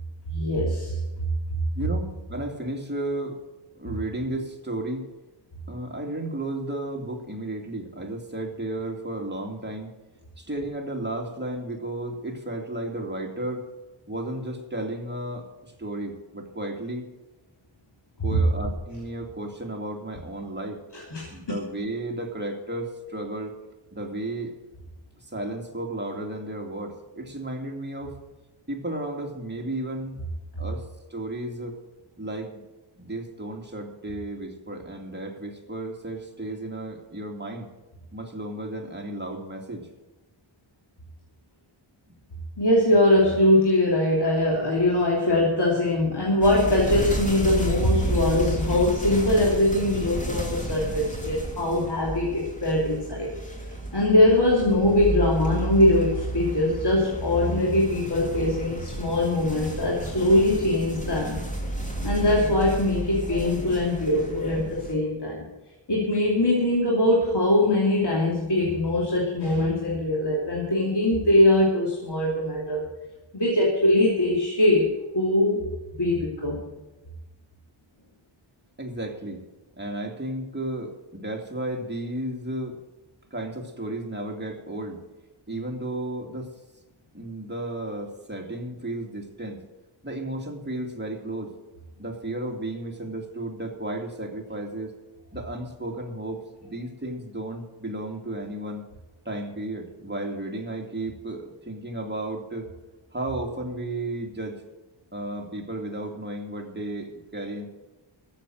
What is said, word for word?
Yes. You know, when I finished uh, reading this story, uh, I didn't close the book immediately. I just sat there for a long time, staring at the last line because it felt like the writer wasn't just telling a story, but quietly co- asking me a question about my own life. The way the characters struggled, the way silence spoke louder than their words. It reminded me of people around us, maybe even us. Stories uh, like this don't shut, they whisper, and that whisper said stays in a, your mind much longer than any loud message. Yes, you are absolutely right. I, I, you know, I felt the same. And what touches me the most was how simple everything looked on the surface, yet how happy it felt inside. And there was no big drama, no heroic speeches, just ordinary people facing small moments that slowly changed them. And that's what made it painful and beautiful at the same time. It made me think about how many times we ignore such moments in real life and thinking they are too small to matter, which actually they shape who we become. Exactly. And I think uh, that's why these uh, kinds of stories never get old. Even though the, s- the setting feels distant, the emotion feels very close. The fear of being misunderstood, the quiet sacrifices, the unspoken hopes, these things don't belong to any one time period. While reading, I keep uh, thinking about uh, how often we judge uh, people without knowing what they carry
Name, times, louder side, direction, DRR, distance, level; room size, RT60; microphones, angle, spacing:
voice 1, 0.3-1.0 18.3-18.4 20.9-21.3 42.6-53.3 53.9-61.4 62.0-65.4 65.9-72.8 73.3-75.6 75.9-76.7, left 1 dB, 55° left, -4 dB, 3.1 m, -22 dB
voice 2, 1.8-3.4 3.8-5.0 5.7-9.9 10.4-13.7 14.1-17.1 18.2-20.8 21.3-23.5 23.9-24.6 25.2-28.2 28.7-30.2 30.6-31.8 32.2-32.6 33.0-37.7 38.1-39.9 78.8-79.4 79.8-82.8 83.3-85.0 85.5-86.5 87.1-89.6 90.0-91.5 92.0-94.9 95.3-98.8 99.2-102.7 103.1-104.6 105.1-107.7, right 1 dB, 20° right, 1 dB, 2.7 m, -33 dB
sound 1, 46.4-64.9, right 2 dB, 15° left, 3.0 m, -31 dB
14.5 x 7.6 x 7.8 m, 1.1 s
wide cardioid pair, 70°, 48 cm